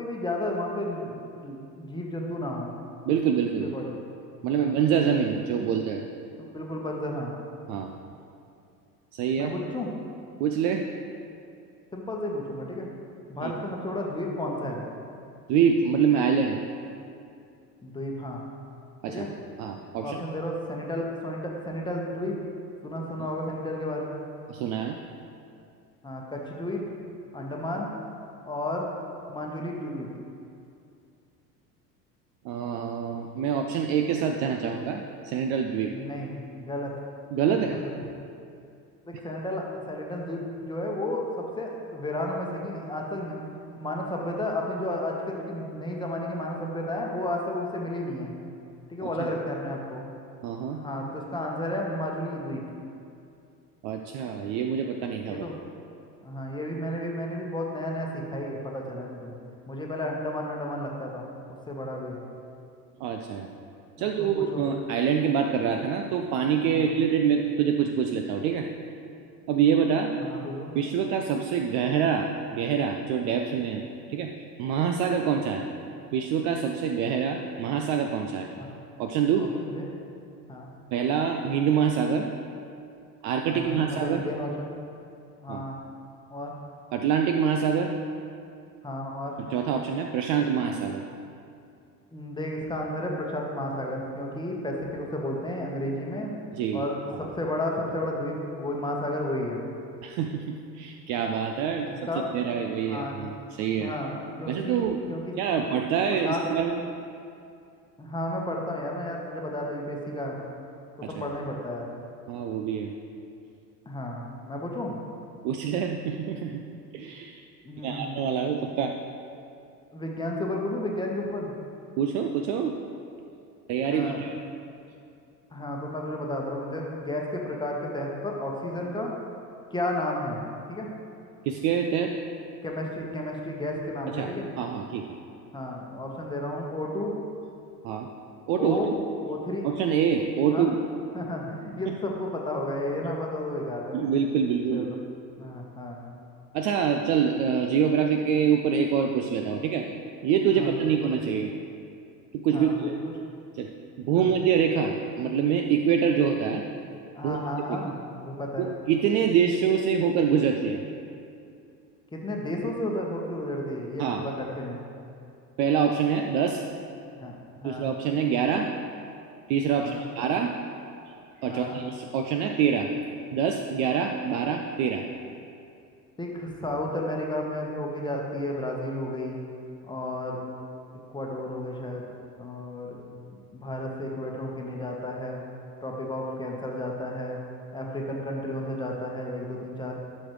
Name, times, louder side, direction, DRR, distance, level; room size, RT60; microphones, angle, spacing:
voice 1, 0.0-2.7 3.6-4.0 4.6-4.8 6.4-7.3 9.4-9.9 11.9-12.9 13.3-14.8 17.8-18.4 19.1-19.3 20.0-22.3 22.8-24.2 26.0-26.8 27.3-27.9 28.4-28.9 29.3-30.1 35.9-36.9 37.5-37.9 39.1-43.4 43.8-48.3 48.9-50.0 50.8-52.6 55.3-55.5 56.2-59.3 59.7-61.3 61.7-62.2 64.0-64.6 66.7-66.9 70.2-70.7 78.6-78.7 79.4-79.9 80.5-80.7 83.5-84.7 85.4-85.8 86.3-86.6 88.8-89.4 92.1-96.3 96.7-99.6 101.8-102.3 102.9-103.3 103.8-105.7 106.2-106.4 108.0-110.5 111.0-111.9 113.8-115.0 117.6-118.1 119.9-121.5 123.9-124.2 125.5-129.1 129.7-130.4 130.7-130.9 132.6-134.5 135.5-137.1 138.6-138.9 139.2-139.7 140.5-140.7 141.1-144.0 144.7-145.0 145.4-146.0 150.5-150.8 151.0-151.1 152.5-152.9 154.1-154.4 157.1-158.7 162.1-164.8 167.1-167.4 167.6-167.9 169.8-170.1 171.5-171.8 176.2-179.4 179.8-180.4 181.1-182.1 182.4-183.2 183.5-185.4 185.8-187.4 187.7-189.9, left 1 dB, 10° left, -1 dB, 1.2 m, -32 dB
voice 2, 3.1-3.7 4.4-6.0 7.7-7.9 9.1-9.5 10.4-10.8 13.4-13.5 15.5-16.6 19.0-19.3 19.6-20.2 24.5-25.0 32.4-35.9 37.3-37.8 49.0-49.3 50.4-50.8 53.8-55.5 63.0-63.5 64.0-68.7 69.5-70.1 70.8-73.8 74.1-74.3 74.6-75.7 76.1-78.5 79.0-79.5 80.9-82.3 83.2-84.2 85.5-85.6 86.9-87.9 89.5-91.0 96.6-96.8 100.0-101.9 102.3-103.9 104.5-105.0 105.4-106.8 111.0-111.2 112.3-112.9 115.4-116.6 116.9-117.4 117.8-118.9 122.0-122.8 123.7-124.3 131.5-132.1 134.1-135.0 137.8-138.1 138.5-138.8 139.6-140.8 143.9-144.9 146.5-149.8 150.2-151.5 152.4-152.9 153.6-153.7 154.0-156.6 157.2-157.4 157.7-157.8 158.6-160.8 164.0-164.2 165.6-166.6 167.6-168.7 169.5-170.5 171.4-172.9 173.3-175.0, right 7 dB, 40° right, 4 dB, 0.5 m, -25 dB
11.5 x 6.3 x 3.2 m, 2.5 s
figure-of-eight pair, 70°, 48 cm